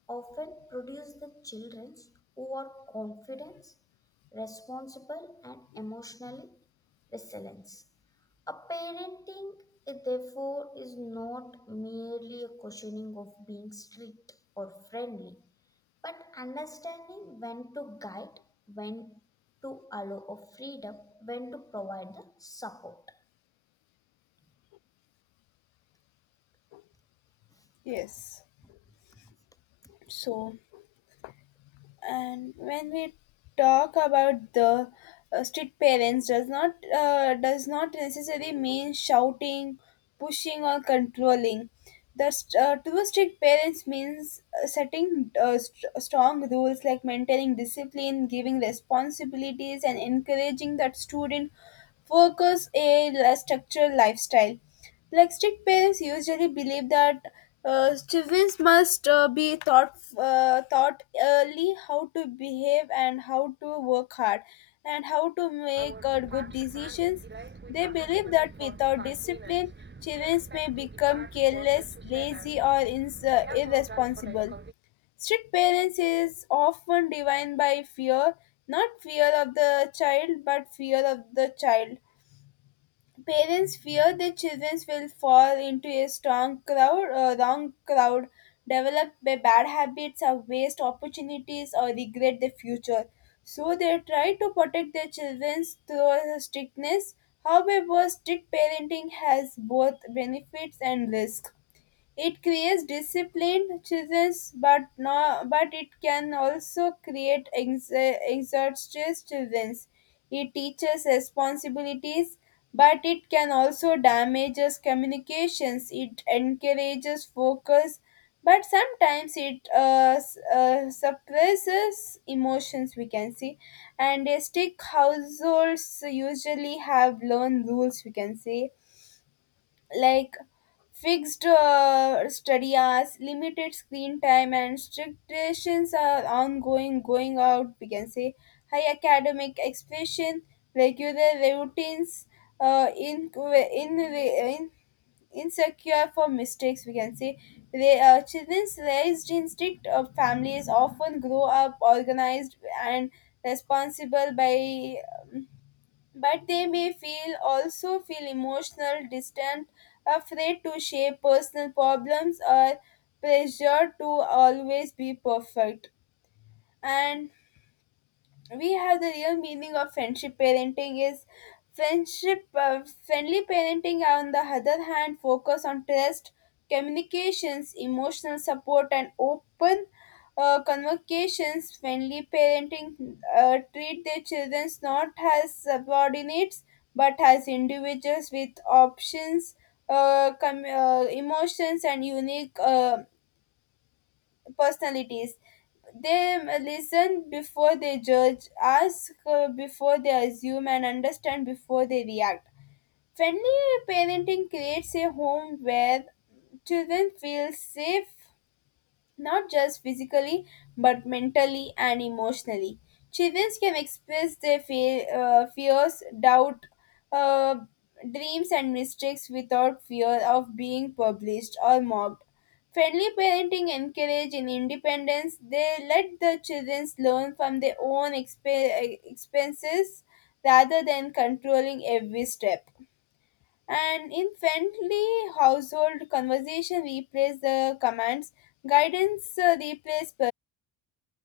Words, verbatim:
often produce the children who are confident, responsible, and emotionally resilient. A parenting, therefore, is not merely a questioning of being strict or friendly, but understanding when to guide, when to allow a freedom, when to provide the support. Yes. So, and when we talk about the uh, strict parents, does not uh, does not necessarily mean shouting, pushing, or controlling. The st- uh, true strict parents means uh, setting uh, st- strong rules like maintaining discipline, giving responsibilities, and encouraging that student focus a structured lifestyle. Like strict parents usually believe that uh, children must uh, be taught uh, taught early how to behave and how to work hard and how to make uh, good decisions. They believe that without discipline, children may become careless, lazy, or ins- uh, irresponsible. Strict parents is often defined by fear, not fear of the child, but fear of the child. Parents fear their children will fall into a strong crowd, uh, wrong crowd, develop by bad habits, or waste opportunities, or regret their future. So they try to protect their children through strictness. However, strict parenting has both benefits and risks. It creates disciplined children, but no, but it can also create ex- exhausted children. It teaches responsibilities, but it can also damages communications. It encourages focus, but sometimes it uh, s- uh, suppresses emotions. We can see, and a strict households usually have learned rules. We can say like fixed uh, study hours, limited screen time, and restrictions are ongoing. Going out, we can say high academic expression, regular routines, uh, in in in insecure for mistakes. We can say they uh, children raised in strict uh, families often grow up organized and responsible by um, but they may feel also feel emotional distant, afraid to share personal problems, or pressured to always be perfect. And we have the real meaning of friendship parenting is friendship uh, friendly parenting on the other hand focus on trust, communications, emotional support, and open uh, convocations. Friendly parenting uh, treat their children not as subordinates but as individuals with options, uh, com- uh, emotions, and unique uh, personalities. They listen before they judge, ask uh, before they assume, and understand before they react. Friendly parenting creates a home where children feel safe, not just physically but mentally and emotionally. Children can express their fe- uh, fears, doubt, uh, dreams, and mistakes without fear of being published or mocked. Friendly parenting encourage in independence. They let the children learn from their own expe- expenses rather than controlling every step. And in friendly household conversation replace the commands, guidance uh, replace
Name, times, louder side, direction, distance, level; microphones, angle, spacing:
voice 1, 0.1-3.7 4.3-6.6 7.1-7.8 8.5-15.4 16.0-19.2 19.6-23.2 28.6-28.7 29.1-29.3, left 1 dB, 5° left, 7.6 m, -41 dB
voice 2, 27.9-28.4 30.1-30.6 32.0-33.1 33.6-39.8 40.2-51.8 52.1-54.6 55.1-57.2 57.6-64.6 64.8-67.2 67.7-69.7 70.0-74.5 75.2-78.3 78.7-82.0 83.3-88.3 88.7-93.1 93.5-97.0 97.4-101.4 102.2-109.8 110.3-112.3 112.7-117.9 118.4-128.7 129.9-130.4 131.0-138.3 138.7-140.4 140.7-142.1 142.6-144.7 145.3-153.1 153.4-155.4 156.2-159.6 160.1-162.8 163.2-165.8 166.8-167.3 168.5-176.2 176.7-179.9 180.4-186.5 187.0-189.4 189.9-193.0 194.6-195.3 196.0-202.4 203.2-206.0 206.7-208.0 209.2-212.8 213.1-216.6 217.1-217.7 218.0-222.2 222.7-229.9 230.4-232.6 233.7-238.2 238.6-240.3, left 19 dB, 75° left, 1.0 m, -26 dB
Boat Water vehicle, 65.8-74.7, right 4 dB, 20° right, 3.6 m, -43 dB
supercardioid pair, 85°, 47 cm